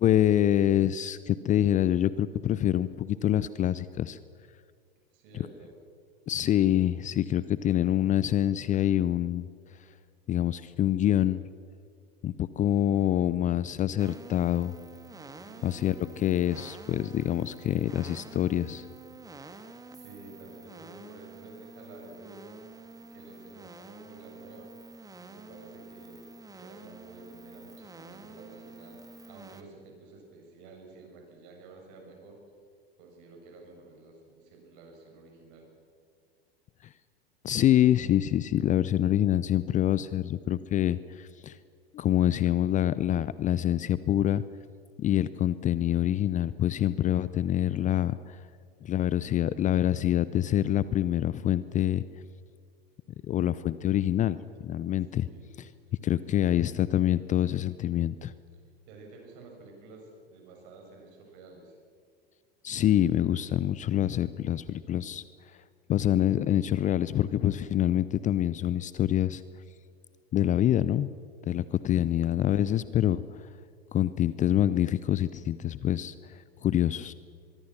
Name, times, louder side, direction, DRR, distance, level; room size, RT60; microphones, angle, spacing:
voice 1, 0.0-4.2 6.3-9.5 10.3-11.4 12.2-14.7 15.6-18.9 37.4-41.6 41.9-44.4 45.0-48.4 48.8-52.0 53.3-55.3 55.6-55.7 56.0-58.3 62.6-65.2 65.9-69.4 70.3-71.1 71.5-73.2 73.9-77.1, left 11 dB, 25° left, 17 dB, 0.6 m, -26 dB
voice 2, 5.1-5.7 15.4-15.9 19.9-22.6 23.1-24.7 25.2-26.3 26.5-32.4 33.0-35.7 55.2-55.5 55.9-56.0 58.9-61.8 72.2-72.8, right 3 dB, 50° right, 1 dB, 7.6 m, -51 dB
sound 1, 14.0-29.6, right 3 dB, 10° right, 1.8 m, -48 dB
24.0 x 23.0 x 6.1 m, 2.2 s
figure-of-eight pair, 90°, 31 cm